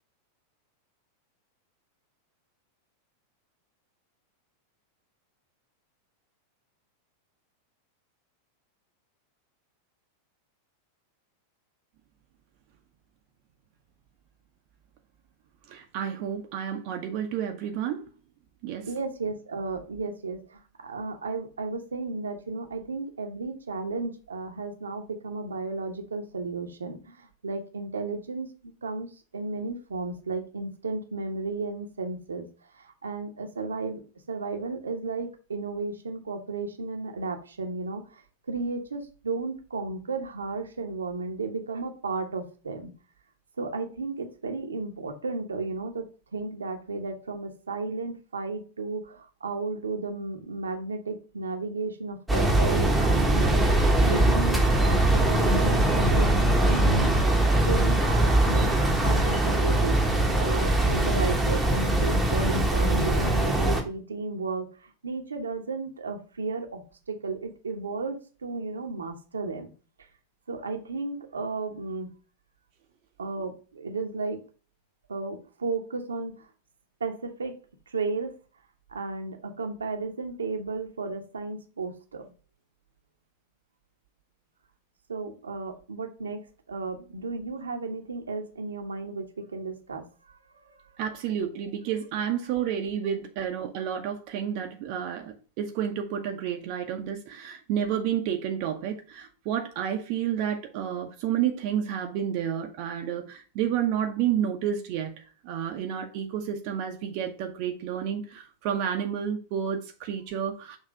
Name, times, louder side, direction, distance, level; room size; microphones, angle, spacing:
voice 1, 15.7-18.0 18.6-18.9 91.0-110.8, right 9 dB, 45° right, 0.8 m, -30 dB
voice 2, 18.8-32.5 32.8-34.0 34.3-38.2 38.5-42.9 43.6-46.0 46.3-53.7 54.0-56.3 56.7-57.1 57.6-69.7 70.5-72.1 73.2-74.4 75.1-76.5 77.0-77.6 77.9-78.3 78.9-82.3 85.1-86.4 86.7-91.0, right 3 dB, 70° right, 1.0 m, -34 dB
sound 1, 52.3-63.8, right 1 dB, 5° right, 1.2 m, -22 dB
6.4 x 3.2 x 5.0 m
figure-of-eight pair, 90°, 0 cm